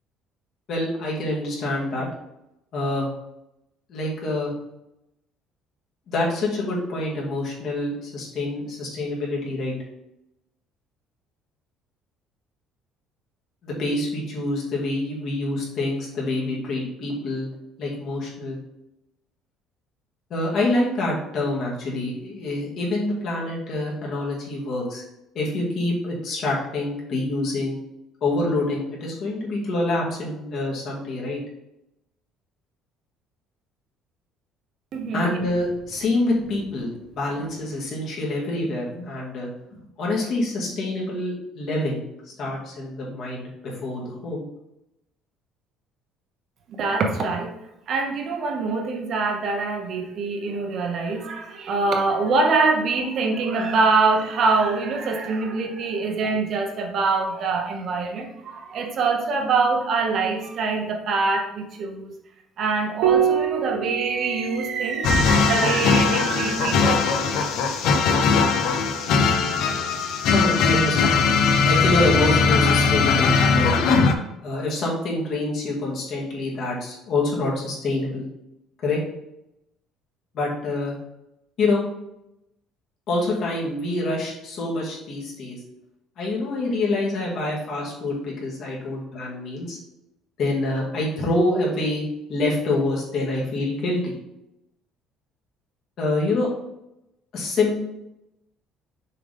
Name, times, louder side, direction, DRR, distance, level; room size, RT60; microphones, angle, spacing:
voice 1, 0.7-2.1 2.7-3.1 3.9-4.5 6.1-9.7 13.6-17.5 17.8-18.6 20.3-25.0 25.3-27.8 28.2-31.4 35.1-36.9 37.2-39.5 40.0-42.0 42.4-44.4 70.3-71.3 71.6-73.7 74.4-78.3 78.8-79.0 80.3-81.0 81.6-81.8 83.1-85.6 86.2-89.8 90.4-94.2 96.0-96.5 97.3-97.8, left 2 dB, 50° left, -4 dB, 2.0 m, -26 dB
voice 2, 34.9-35.4 46.7-47.5 47.9-62.1 62.6-66.9, right 4 dB, 45° right, 3 dB, 1.0 m, -24 dB
Piano, 63.0-67.9 69.5-70.3, right 8 dB, 85° right, 0.9 m, -28 dB
sound 1, 65.0-74.1, left 4 dB, 70° left, 0.7 m, -20 dB
6.7 x 4.0 x 3.5 m, 0.86 s
cardioid pair, 150°, 0 cm